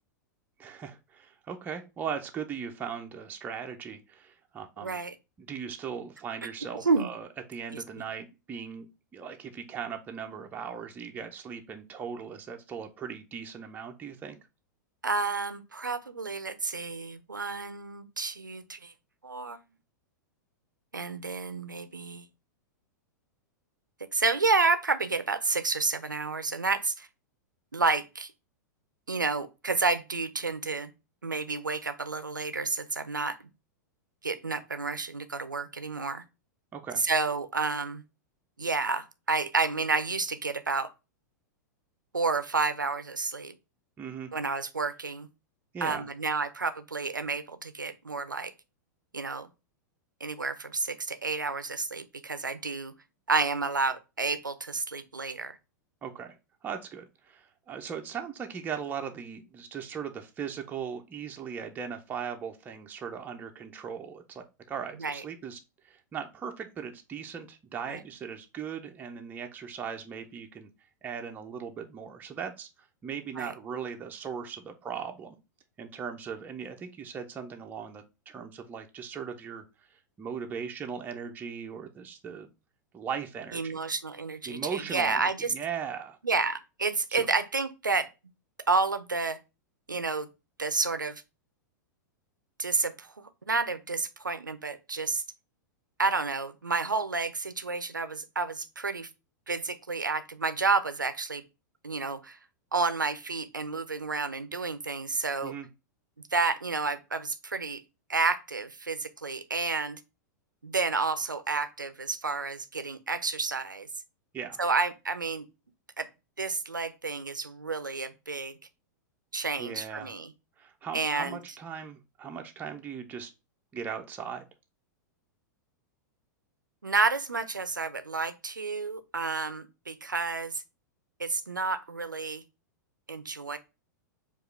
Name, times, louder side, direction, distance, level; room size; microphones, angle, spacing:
voice 1, 0.6-5.0 5.4-14.4 36.7-37.0 44.0-44.3 45.7-46.1 56.0-56.4 56.6-65.6 65.8-70.7 71.0-75.4 75.8-82.5 82.9-83.8 84.5-86.2 87.1-87.3 105.4-105.7 114.3-114.6 119.6-120.1 120.6-123.3 123.7-124.4, right 7 dB, 15° right, 0.5 m, -38 dB
voice 2, 4.8-5.2 6.8-7.1 8.0-8.1 15.0-18.9 19.2-19.6 20.9-22.3 24.1-27.1 27.7-28.3 29.1-30.9 31.2-33.4 34.2-36.2 37.0-38.0 38.6-40.9 42.1-43.5 44.3-45.3 45.8-48.5 49.1-49.5 50.2-52.9 53.3-55.6 65.0-65.2 67.9-68.0 73.4-73.5 83.5-85.5 86.2-88.1 88.7-89.4 89.9-90.3 90.6-91.2 92.6-93.1 93.5-95.2 96.0-99.1 99.5-101.4 101.8-102.4 102.7-105.6 106.3-107.8 108.1-110.0 110.6-113.9 114.6-115.5 116.0-116.1 116.4-118.6 119.3-120.3 120.9-121.4 126.8-130.6 131.2-132.4 133.1-133.6, right 4 dB, 90° right, 0.4 m, -30 dB
4.7 x 2.4 x 3.1 m
figure-of-eight pair, 100°, 10 cm